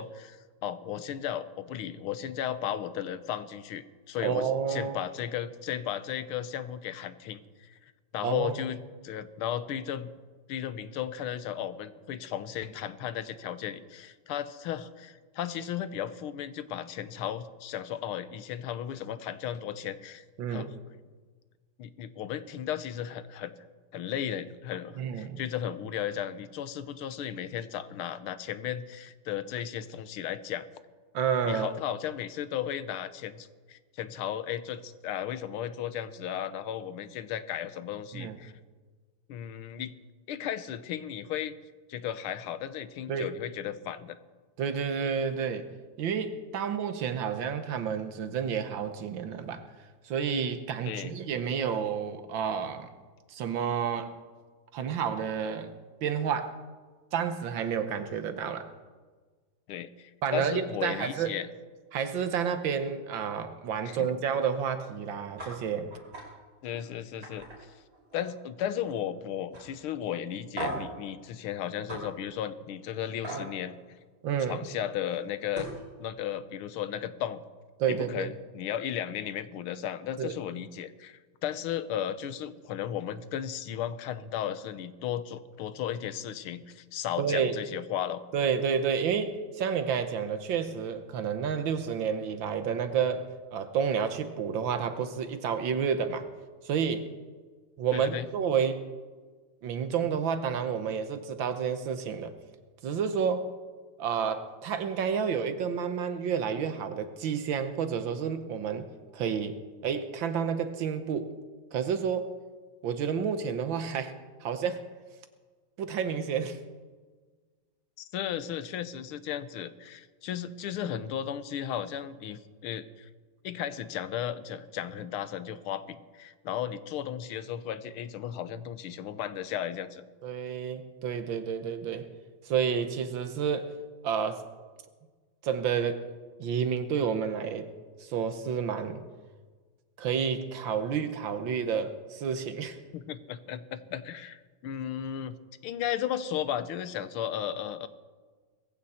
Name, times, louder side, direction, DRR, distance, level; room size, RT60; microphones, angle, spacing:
voice 1, 0.0-10.1 10.5-20.2 20.5-20.7 21.8-23.5 23.9-30.7 31.4-38.5 39.3-39.9 40.3-41.5 41.9-44.2 50.8-51.2 59.7-61.5 63.8-64.1 66.6-67.5 68.1-74.0 74.5-75.7 76.0-77.4 77.9-88.2 97.9-98.3 118.0-123.1 123.4-130.0 142.9-145.3 145.6-147.9, left 10 dB, 85° left, 13 dB, 1.7 m, -35 dB
voice 2, 4.2-5.0 8.2-8.5 20.4-20.7 24.9-25.4 31.1-31.7 38.1-38.4 43.1-43.3 44.6-49.6 50.0-52.9 53.3-54.2 54.7-55.7 56.0-56.6 57.1-58.7 60.2-61.4 61.9-65.9 74.2-74.6 77.8-78.3 80.2-80.4 87.2-87.5 88.3-96.3 96.6-97.1 97.8-98.8 99.6-102.3 102.8-103.5 104.0-108.9 109.1-111.3 111.7-112.3 112.8-114.1 114.4-114.9 115.8-116.6 130.2-132.1 132.4-133.7 134.0-134.4 135.4-136.0 136.4-137.7 138.0-139.0 140.0-142.8, right 7 dB, 65° right, 9 dB, 1.7 m, -30 dB
sound 1, 65.4-65.5 65.9-66.2 66.6-66.8 67.2-68.4 68.7-69.1 69.5-69.6 70.6-70.9 71.9-72.0 73.2-73.5 75.1-75.2 75.5-75.8, right 2 dB, 40° right, 5.6 m, -37 dB
20.0 x 15.5 x 4.3 m, 1.4 s
omnidirectional pair, 2.3 m